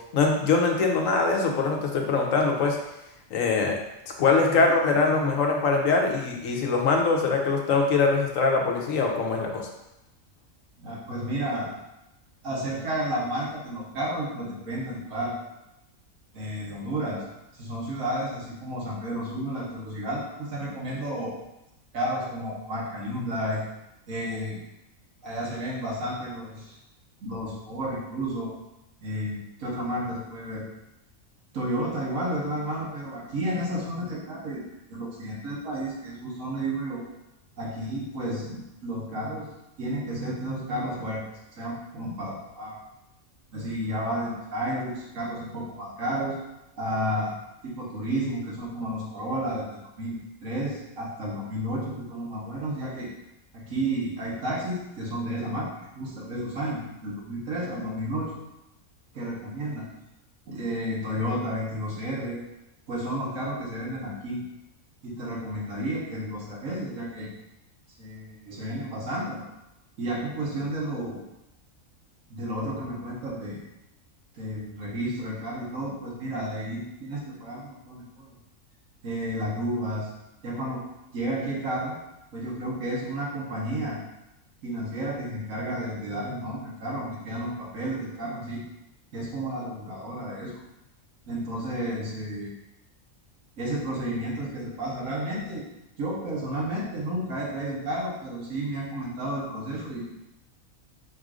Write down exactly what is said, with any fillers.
No, yo no entiendo nada de eso, por eso te estoy preguntando, pues, eh, ¿cuáles carros serán los mejores para enviar? Y, y si los mando, ¿será que los tengo que ir a registrar a la policía o cómo es la cosa? Ah, pues mira, acerca de la marca de los carros, pues depende del lugar eh, de Honduras. Si son ciudades así como San Pedro Sula, La Tegucigalpa, pues te recomiendo carros como marca Hyundai. Eh, allá se ven bastante los, los Ford incluso. Eh, ¿Qué otra marca se puede ver? Toyota igual, ¿verdad, hermano? Pero aquí en esas zonas de acá de, del occidente del país, que es donde vivo yo, aquí pues los carros tienen que ser de los carros fuertes, o sea, como para, para así ya va de Hilux, carros un poco más caros, a tipo turismo, que son como los Corolla desde dos mil tres hasta el dos mil ocho, que son los más buenos, ya que aquí hay taxis que son de esa marca, justo de esos años, del dos mil tres al dos mil ocho, que recomiendan. Eh, Toyota veintidós R, pues son los carros que se venden aquí, y te recomendaría que los trajes, ya que se, se venden pasando. Y hay en cuestión de lo, de lo otro que me cuentas de, de registro de carro y todo, pues mira, de ahí tienes que pagar un montón de cosas, eh, las grúas. Ya cuando llega aquí el carro, pues yo creo que es una compañía financiera que se encarga de, de dar el nombre al carro, donde quedan los papeles del carro, así, que es como la reguladora de eso. Entonces, eh, ese procedimiento es que se pasa. Realmente, yo personalmente nunca he traído un carro, pero sí me han comentado el proceso y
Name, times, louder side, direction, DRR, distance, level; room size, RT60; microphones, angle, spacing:
voice 1, 0.1-2.8 3.3-3.8 4.2-9.7, left 4 dB, 75° left, 1 dB, 1.1 m, -23 dB
voice 2, 10.8-11.7 12.4-15.4 16.3-17.3 17.5-21.4 21.9-23.7 24.1-24.6 25.2-26.8 27.2-28.5 29.0-30.7 31.5-34.6 34.9-37.0 37.6-39.5 39.8-41.3 41.6-42.8 43.5-46.4 46.8-47.4 47.6-53.1 53.5-58.3 59.1-59.9 60.5-62.4 62.9-64.4 65.0-67.3 68.0-69.5 70.0-71.2 72.3-73.6 74.3-78.3 79.0-80.1 80.4-80.8 81.1-82.0 82.3-84.0 84.6-88.6 89.1-90.6 91.3-92.6 93.6-95.7 96.0-100.1, right 1 dB, 75° right, -4 dB, 1.6 m, -32 dB
4.3 x 2.5 x 4.8 m, 0.90 s
omnidirectional pair, 1.4 m